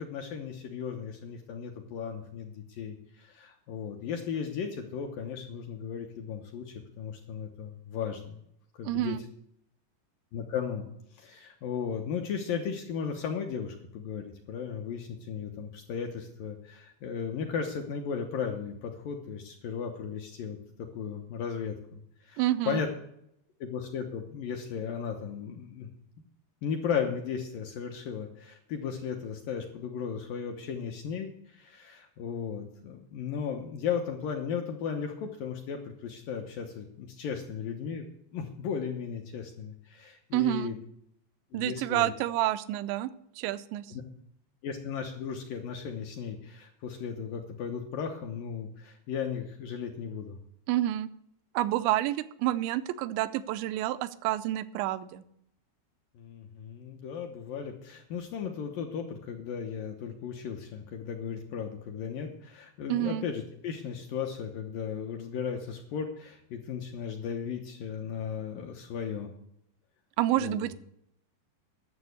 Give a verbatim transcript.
отношения серьезные, если у них там нету планов, нет детей. Вот. Если есть дети, то, конечно, нужно говорить в любом случае, потому что ну, это важно. Как бы Мгм. дети на кону. Вот. Ну, чисто теоретически можно с самой девушкой поговорить, правильно? Выяснить у нее там обстоятельства. Э, Мне кажется, это наиболее правильный подход, то есть сперва провести вот такую разведку. Мгм. Понятно, и после этого, если она там неправильные действия совершила, ты после этого ставишь под угрозу свое общение с ней. Вот. Но я в этом плане, мне в этом плане легко, потому что я предпочитаю общаться с честными людьми, ну, более-менее честными. Мгм. И Для тебя если, это важно, да? Честность. если наши дружеские отношения с ней после этого как-то пойдут прахом, ну, я о них жалеть не буду. Мгм. А бывали ли к моменты, когда ты пожалел о сказанной правде? Мгм. Да, бывали. Ну, в основном это вот тот опыт, когда я только учился, когда говорить правду, когда нет. Э, Мгм. Опять же, типичная ситуация, когда разгорается спор, и ты начинаешь давить э, на свое. А может быть,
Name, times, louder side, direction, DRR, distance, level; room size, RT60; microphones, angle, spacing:
voice 1, 0.0-8.4 8.8-9.2 10.3-10.9 11.1-20.6 21.0-22.9 23.6-25.9 26.2-26.3 26.6-38.1 38.3-40.8 41.5-42.1 43.9-44.0 44.6-50.4 56.1-69.3 70.4-70.7, left 7 dB, 70° left, 3 dB, 2.2 m, -36 dB
voice 2, 8.8-9.2 22.4-22.8 40.3-40.7 41.5-43.1 43.4-43.9 50.7-51.1 51.5-55.2 62.9-63.2 70.2-70.7, right 14 dB, 85° right, 12 dB, 2.9 m, -28 dB
11.5 x 7.3 x 8.2 m, 0.73 s
omnidirectional pair, 5.1 m